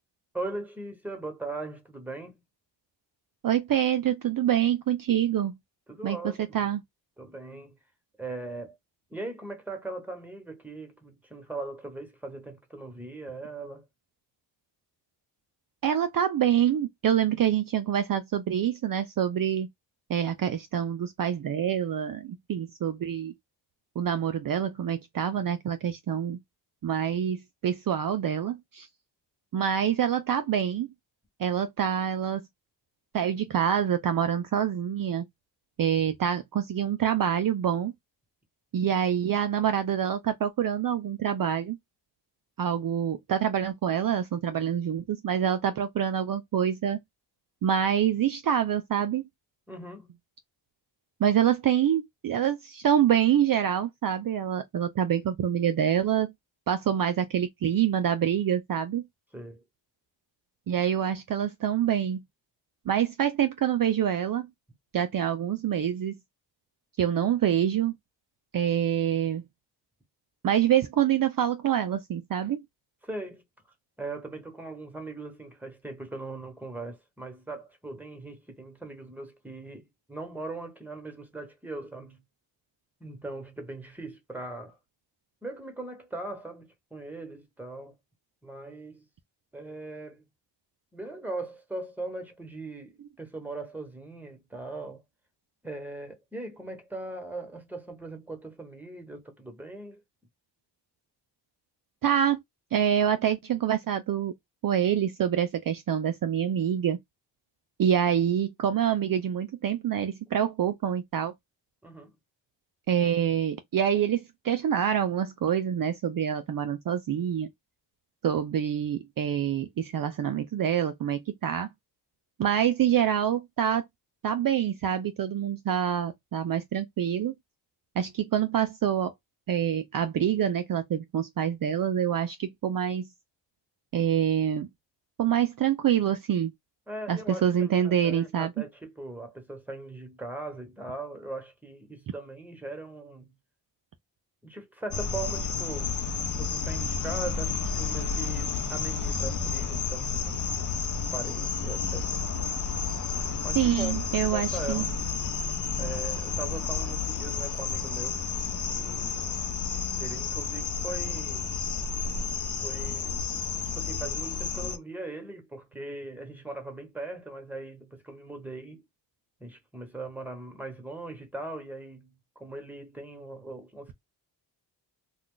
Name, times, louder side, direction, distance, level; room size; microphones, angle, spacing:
voice 1, 0.3-2.4 5.9-6.7 7.2-7.8 8.2-8.8 9.1-13.9 49.7-50.1 59.3-59.7 73.0-73.4 74.0-82.2 83.0-84.8 85.4-88.0 88.4-89.1 89.5-90.2 90.9-95.0 95.6-100.0 111.8-112.1 136.9-143.3 144.4-145.9 146.3-152.2 153.4-154.9 155.8-158.2 158.7-159.3 160.0-161.5 162.6-163.2 163.7-168.9 169.4-173.9, right 2 dB, 5° right, 1.3 m, -40 dB
voice 2, 3.4-5.5 6.0-6.2 6.5-6.8 15.8-19.7 20.1-23.3 24.0-26.4 26.8-28.9 29.5-30.9 31.4-32.4 33.1-35.2 35.8-37.9 38.7-41.8 42.6-47.0 47.6-49.2 51.2-56.3 56.7-59.0 60.7-62.2 62.9-64.5 64.9-66.2 67.0-68.0 68.5-69.4 70.4-72.6 102.0-102.4 102.7-104.3 104.6-107.0 107.8-111.3 112.9-117.5 118.2-121.7 122.4-123.8 124.2-127.3 128.0-129.1 129.5-133.1 133.9-134.7 135.2-136.5 137.1-138.5 153.6-154.9, right 9 dB, 50° right, 0.5 m, -26 dB
sound 1, 144.9-164.8, left 5 dB, 45° left, 0.8 m, -31 dB
2.4 x 2.3 x 3.8 m
cardioid pair, 70°, 43 cm